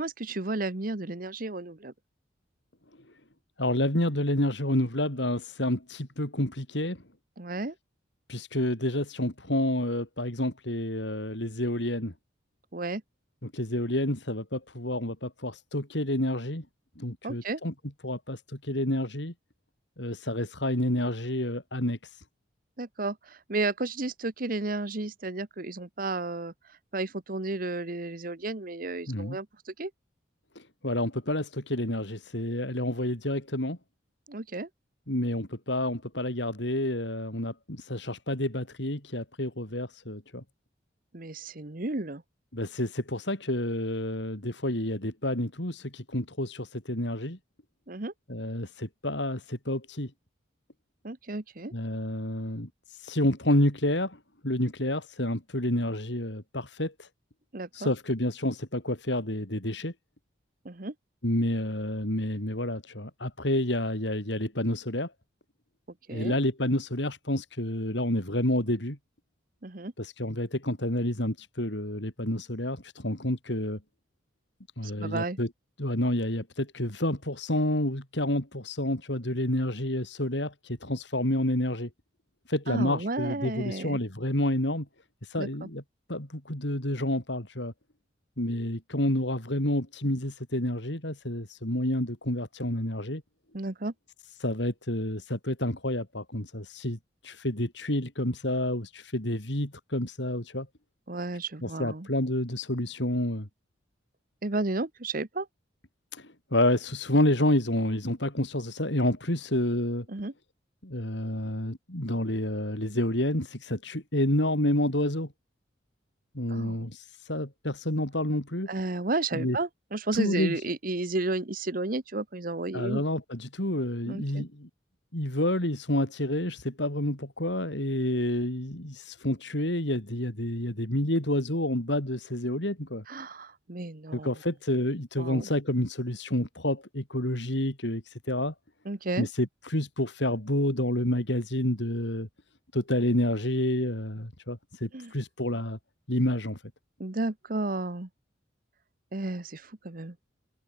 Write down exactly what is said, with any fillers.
Comment est-ce que tu vois l'avenir de l'énergie renouvelable? Alors l'avenir de l'énergie renouvelable, ben, c'est un petit peu compliqué Ouais, puisque déjà si on prend, heu, par exemple les, heu, les éoliennes, ouais, donc les éoliennes ça va pas pouvoir on va pas pouvoir stocker l'énergie donc heu, OK, tant qu'on ne pourra pas stocker l'énergie, heu, ça restera une énergie, heu, annexe. d'accord. Mais, heu, quand tu dis stocker l'énergie, c'est-à-dire qu'ils ont pas, heu, enfin, ils font tourner le les les éoliennes, mais, heu, ils ont Mmh. rien pour stocker? Voilà, on peut pas la stocker l'énergie, c'est elle est envoyée directement, OK, mais on peut pas on peut pas la garder, heu, on a ça charge pas des batteries qui après reversent, heu, tu vois? mais c'est nul! Bah, c'est c'est pour ça que, des fois, il y a il y a des pannes et tout. Ceux qui comptent trop sur cette énergie, Mmh. heu, c'est pas c'est pas opti. OK, OK. Heu, si on prend le nucléaire, le nucléaire, c'est un peu l'énergie, heu, parfaite, D'accord. sauf que, bien sûr, on sait pas quoi faire des des déchets, Mmh. mais heu, mais mais voilà, tu vois? Après, il y a il y a il y a les panneaux solaires et OK. là, les panneaux solaires, je pense que là, on est vraiment au début Mmh. parce qu'en vérité, quand tu analyses un petit peu le les panneaux solaires, tu te rends compte que C'est Heu, pas il y a pareil. peut ouais, non, il y a il y a peut-être que vingt ou quarante tu vois, de l'énergie, heu, solaire qui est transformée en énergie. En fait, la Ah marge de d'évolution, ouais! elle est vraiment énorme et ça, D'accord. il y a pas beaucoup de de gens en parlent, tu vois? Mais quand on aura vraiment optimisé cette énergie-là, ce ce moyen de convertir en énergie, D'accord. ça va être, heu, ça peut être incroyable par contre ça. Si tu fais des tuiles comme ça ou si tu fais des vitres comme ça ou tu vois? Ouais, Tu je peux vois, penser à hein. plein de de solutions, heu Eh ben, dis donc, je savais pas. Ouais, ouais, sou souvent les gens ils ont ils ont pas conscience de ça et en plus, heu Mmh. heu, dans les, heu, les éoliennes, c'est que ça tue énormément d'oiseaux. On Oh. ça, personne n'en parle non plus, Heu, ouais, je savais mais pas. Moi, je pensais tous qu'ils les é ils ils éloign ils s'éloignaient, tu vois, quand ils en envoyaient ah une. non, non, pas du tout, heu, OK. ils ils volent, ils sont attirés, je sais pas vraiment pourquoi et ils ils se font tuer. Il y a des il y a des il y a des milliers d'oiseaux en bas de ces éoliennes, quoi. Mais Donc en non! fait, heu, ils te vendent Waouh! ça comme une solution propre, écologique, heu et cetera. Mais OK. c'est plus pour faire beau dans le magazine de Total Energy, heu, tu vois? C'est plus pour la l'image, en fait. D'accord. Eh, c'est fou quand même.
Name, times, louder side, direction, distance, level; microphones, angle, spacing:
voice 1, 0.0-1.9 7.4-7.7 12.7-13.0 17.2-17.6 22.8-26.5 26.9-29.9 34.3-34.7 41.1-42.2 47.9-48.1 51.0-51.7 57.5-57.9 60.6-60.9 66.1-66.4 69.6-69.9 74.8-75.4 82.7-84.0 85.4-85.7 93.5-93.9 101.1-102.1 104.4-105.5 110.1-110.3 116.5-116.8 118.7-123.0 124.1-124.4 133.1-134.3 135.2-135.5 138.8-139.3 144.9-145.1 147.0-148.1 149.1-150.1, right 2 dB, 45° right, 1.3 m, -32 dB
voice 2, 3.6-7.0 8.3-12.1 13.4-16.6 17.0-17.7 18.0-19.3 20.0-22.0 29.1-29.4 30.8-33.8 35.1-40.4 42.5-47.4 48.3-50.1 51.7-52.7 53.0-57.1 57.7-59.9 61.2-65.1 66.1-69.0 70.0-73.8 74.8-75.5 75.8-81.9 82.5-84.9 85.3-85.8 86.1-87.7 88.4-93.2 94.4-97.0 97.2-100.7 101.6-103.5 106.1-106.2 106.5-110.1 110.8-115.3 116.3-117.0 117.3-118.7 119.3-119.6 120.2-120.6 122.7-124.7 125.1-133.0 134.1-138.0 138.3-138.5 139.2-142.3 142.7-145.8 146.1-146.6, left 1 dB, 70° left, 4.5 m, -29 dB
head